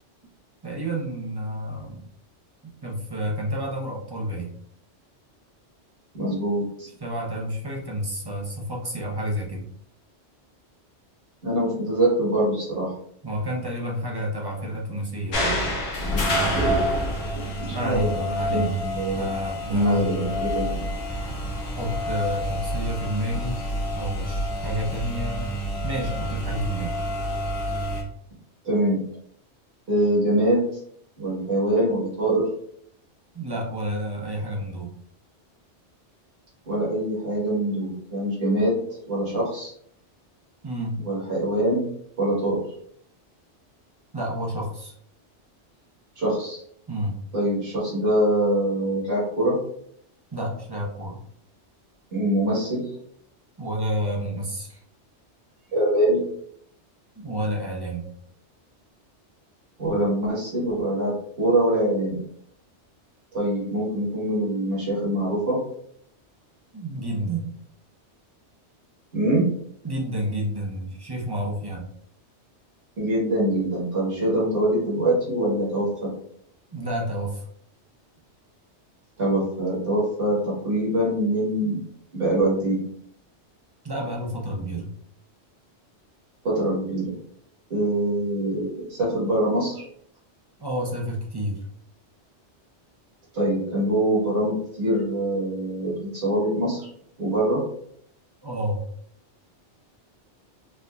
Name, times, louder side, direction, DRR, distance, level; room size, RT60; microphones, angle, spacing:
voice 1, 0.6-2.1 2.6-4.5 7.0-9.7 13.2-15.8 17.7-18.8 19.1-20.3 21.7-23.6 23.9-25.5 25.8-26.9 33.3-34.9 40.6-41.0 44.1-44.9 46.9-47.2 50.3-51.2 53.6-54.8 57.2-58.0 66.7-67.5 69.8-71.9 76.7-77.5 83.8-84.9 90.6-91.6 98.4-98.8, equal, 25° right, -2 dB, 0.6 m, -30 dB
voice 2, 6.1-6.9 11.4-12.9 17.3-18.1 18.5-19.4 19.7-20.7 28.6-29.0 29.9-30.7 31.2-32.5 36.7-38.8 39.1-39.7 41.0-41.9 42.2-42.6 46.2-46.6 47.3-49.6 52.1-52.8 55.7-56.2 59.8-62.2 63.3-65.6 69.1-69.4 73.0-76.1 79.2-81.8 82.1-82.8 86.4-87.1 87.7-89.9 93.3-96.8 97.2-97.6, right 1 dB, 60° right, -7 dB, 1.8 m, -24 dB
sound 1, 15.3-28.0, equal, 85° left, 1.2 m, -28 dB
4.3 x 2.6 x 2.3 m, 0.66 s
omnidirectional pair, 1.2 m